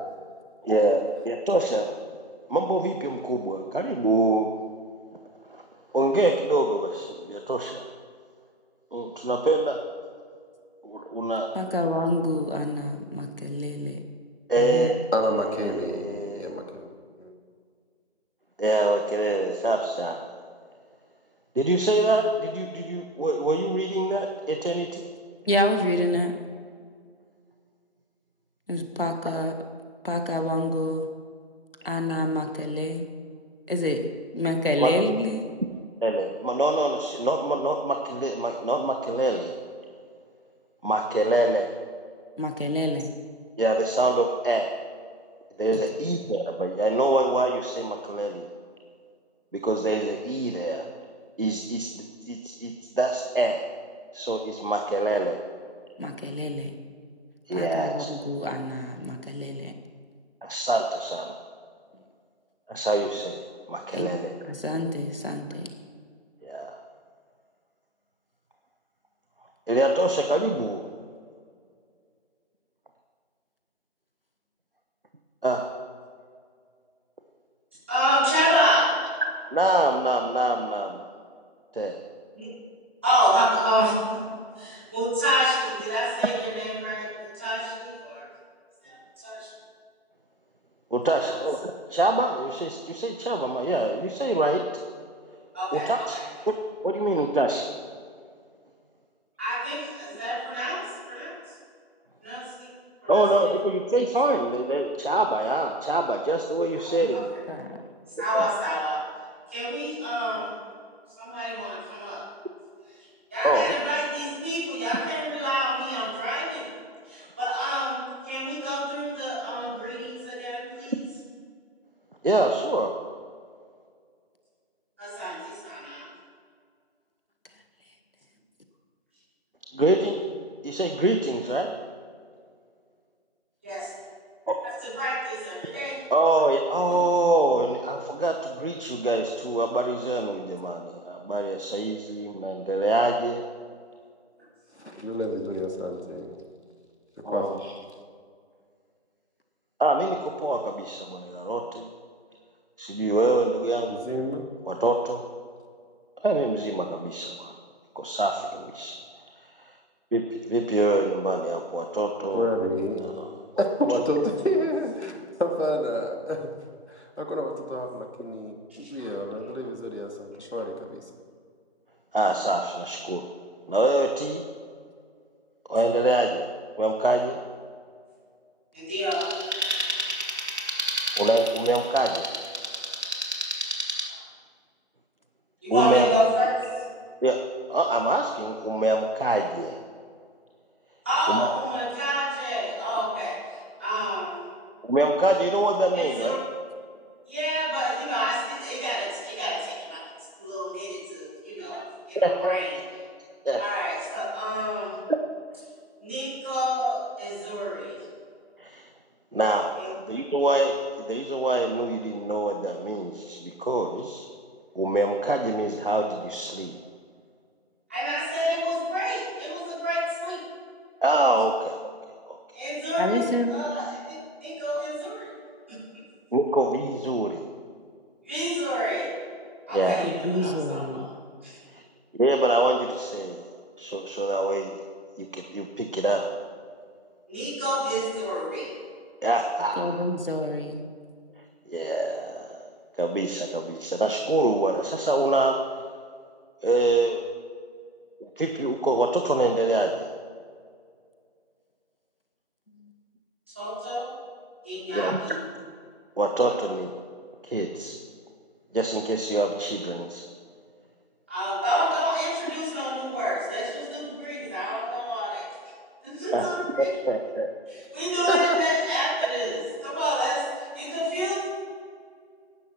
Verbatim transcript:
Ya, yatosha. Mambo vipi mkubwa? Karibu. Ongea kidogo basi, yatosha. Tunapenda una paka wangu ana makelele. Eh, ana makelele, ya makelele. Yeah, makelele, sasa. Did you say that? Did you did you were, were you reading that eternity? Yeah, I was reading it. It was paka paka wangu ana makelele. Is it makelele? No, no, no, not not makelele, not makelele. Makelele. Makelele. Yeah, the sound of eh. There's an e there, but I know why, why you say makelele. Because there's an e there. It's it's it's it's that's eh. So it's makelele. Makelele. Yes. Ana makelele. Asante sana. That's how you say makelele. Asante, asante. Yeah. Iliyatosha, karibu. Ah. Um, Trevor. Naam, naam, naam, naam. Te. Oh, um, Mutashi. Did I say your name right? Mutashi or Mutashi? Mutashi. Oh, Chaba? You say you say Chaba? Yeah, you say right. Okay. Mutashi. What, what do you mean Mutashi? I think is that pronounced? Pronounced? Pronounced? Oh no, you say fine. Chaba, yeah, Chaba, just the way you said it. Okay. Sawa, sawa. Can we um? Somebody want to come up? Y'all oh. Can't invite these people. Y'all can't rely on me. I'm driving. But um, can we go through the um greetings again, please? Yeah, sure. Asante sana. Greeting. You say greetings, right? Yes. I have to practice every day. Oh, yeah. Oh, I forgot to greet you guys too. Habari zenu jamani. Habari ya saizi, mnaendeleaje? Yule vizuri, asante. Oh. Ah, mimi niko poa kabisa bwana Rote. Sijui wewe ndugu yangu mzima, watoto. Ah, mimi mzima kabisa bwana. Niko safi kabisa. Vipi vipi wewe nyumbani hapo watoto? Watoto. Hapana. Hakuna watoto hapa lakini pia wanaendelea vizuri asante. Shwari kabisa. Ah, safi, nashukuru. Na wewe ti waendeleaje? Umeamkaje? Ndio. Una umeamkaje? You want me to go first? Yeah, I'm asking umeamkaje? Oh, umeamkaje. Oh, okay. Um Umeamkaje, you know what that means, right? Yeah, but you know, I still it gotta it gotta take my little minute to, you know, get my brain. Yeah. All right, so um Nico Azuri. Now, the reason why the reason why I know you didn't know what that means is because umeamkaje means how did you sleep? And I said it was great. It was a great sleep. Oh, okay, okay, okay. Azuri, uh, Nico Azuri. Nico Vizuri. Vizuri. Yeah. Vizuri. Yeah, but I want you to say it so so that way you can you pick it up. Nico Vizuri. Yeah. Nico Vizuri. Yeah. Kabisa kabisa. Nashukuru bwana. Sasa una eh vipi uko watoto wanaendeleaje? Toto Inyabi. Yeah. Watoto ni kids. Just in case you have children. Uh, don't don't introduce no new words. Let's just do the greetings. I don't know all that. Let's just do the greetings. We do it after this. Come on, let's you confused.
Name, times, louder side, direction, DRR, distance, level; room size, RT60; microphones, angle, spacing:
voice 1, 0.6-1.9 2.5-4.5 5.5-5.6 5.9-7.8 8.9-9.8 10.8-11.5 14.5-14.9 15.3-16.5 18.6-20.3 21.5-25.0 34.8-34.9 36.0-39.6 40.8-41.7 43.6-44.7 45.6-48.5 49.5-50.9 51.4-53.6 54.1-55.4 57.5-58.1 60.4-61.4 62.7-63.4 63.7-64.3 66.4-66.8 69.7-70.9 75.4-75.7 79.5-81.0 81.7-82.0 90.9-94.7 95.7-96.2 96.5-96.6 96.8-97.7 103.1-107.2 108.3-108.5 113.4-113.7 122.2-122.9 129.7-130.2 130.6-131.7 134.5-134.6 136.1-143.4 147.2-147.6 149.8-151.9 152.8-154.1 154.7-155.2 156.2-157.5 157.9-158.5 158.7-159.0 159.6-159.7 160.1-162.5 163.0-163.3 172.1-173.3 173.7-174.4 175.7-176.4 176.8-177.4 181.2-182.3 185.7-186.1 187.2-187.4 187.7-189.8 191.3-191.5 194.8-196.4 201.7-201.8 202.2-202.5 203.4-203.6 208.6-208.9 209.3-214.3 214.7-216.8 221.0-221.8 222.3-222.4 226.3-227.4 229.7-230.1 231.7-231.8 232.1-233.4 233.8-234.8 235.2-236.3 239.2-240.0 241.7-245.6 246.6-247.2 248.2-250.1 254.9-255.2 256.2-256.9 257.4-258.0 258.7-260.2 266.3-266.5 267.0-267.5, right 2 dB, 55° right, 5 dB, 1.2 m, -25 dB
voice 2, 11.5-14.0 14.6-14.9 25.5-26.3 28.7-29.5 30.0-31.1 31.8-33.0 33.7-34.1 34.3-35.4 42.4-43.1 45.7-45.8 56.0-56.8 57.5-59.7 63.9-64.1 64.5-65.7 107.0-107.2 107.5-107.8 223.0-223.6 230.0-231.1 239.8-240.8, left 1 dB, 55° left, 6 dB, 1.6 m, -27 dB
voice 3, 15.1-16.9 17.2-17.3 144.8-146.4 147.3-147.8 153.9-154.5 162.3-163.1 163.6-166.5 166.9-171.0 268.3-268.6, equal, 85° left, 2 dB, 2.9 m, -29 dB
voice 4, 77.9-78.8 82.3-82.5 83.0-84.2 84.6-88.3 88.8-88.9 89.2-89.5 91.2-91.3 95.5-96.2 99.4-100.8 101.1-101.3 102.2-102.7 103.0-103.2 108.2-109.0 109.5-110.5 111.2-112.2 113.3-116.7 117.0-118.0 118.2-121.0 125.0-126.0 133.6-133.9 134.8-136.0 169.0-169.1 178.7-179.2 185.6-186.5 191.0-194.4 195.9-196.4 197.3-200.0 200.4-201.8 202.1-202.7 203.6-204.9 206.0-208.0 209.8-209.9 217.9-220.4 222.5-223.2 223.5-224.1 224.4-225.3 228.2-229.1 229.7-231.0 231.4-231.6 237.3-238.7 253.5-254.1 254.6-255.4 261.3-265.4 266.0-266.9 267.7-271.3, equal, 10° right, -12 dB, 4.3 m, -28 dB
sound 1, 179.1-184.1, equal, 80° right, 2.6 m, -31 dB
18.0 x 11.5 x 5.8 m, 2.1 s
figure-of-eight pair, 170°, 33 cm